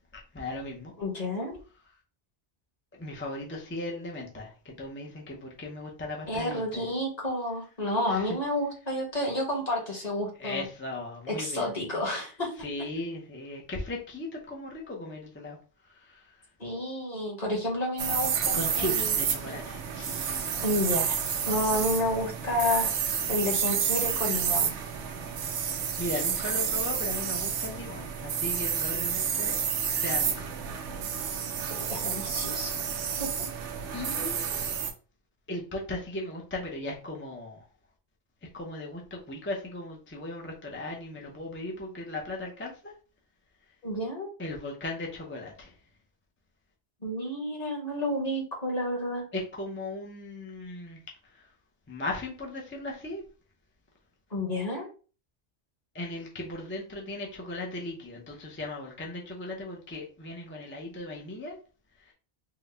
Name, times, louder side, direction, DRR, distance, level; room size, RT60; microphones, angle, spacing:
voice 1, 0.1-0.9 2.9-6.8 8.1-8.4 10.4-11.7 12.6-15.6 15.8-16.4 18.5-20.5 26.0-29.6 30.0-30.5 31.4-31.5 33.9-34.4 35.5-37.6 38.5-42.9 44.4-45.8 49.3-51.5 51.9-53.2 55.9-61.6 62.0-62.1, left 2 dB, 20° left, 0 dB, 0.3 m, -37 dB
voice 2, 1.0-1.6 6.3-10.6 11.3-12.5 16.6-19.1 20.6-21.2 21.5-22.9 23.3-24.7 31.9-32.7 33.2-33.5 43.8-44.3 47.0-49.2 54.3-54.9, left 1 dB, 40° left, -1 dB, 1.1 m, -30 dB
sound 1, 18.0-34.9, right 7 dB, 85° right, 0.9 m, -30 dB
3.8 x 2.1 x 3.2 m, 0.36 s
omnidirectional pair, 1.2 m